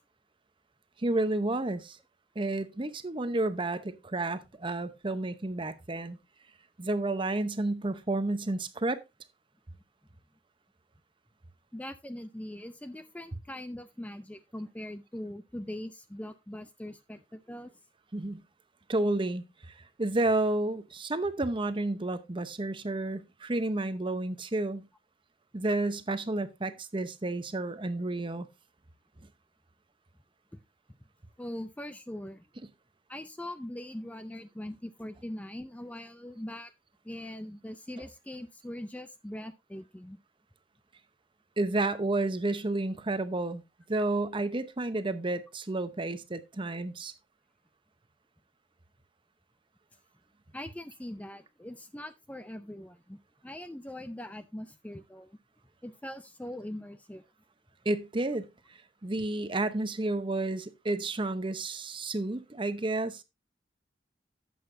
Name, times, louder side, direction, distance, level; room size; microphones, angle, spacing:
voice 1, 1.0-2.0 2.4-6.2 6.8-9.0 18.1-18.4 18.9-19.4 19.8-24.9 25.5-28.5 41.6-43.6 43.9-47.1 57.8-58.5 59.0-63.2, right 2 dB, 30° right, 0.8 m, -31 dB
voice 2, 11.7-17.7 30.5-30.6 31.4-32.4 33.1-36.7 37.0-40.2 50.5-53.2 53.4-55.4 55.8-57.2, left 1 dB, 10° left, 0.4 m, -41 dB
11.5 x 8.0 x 2.6 m
head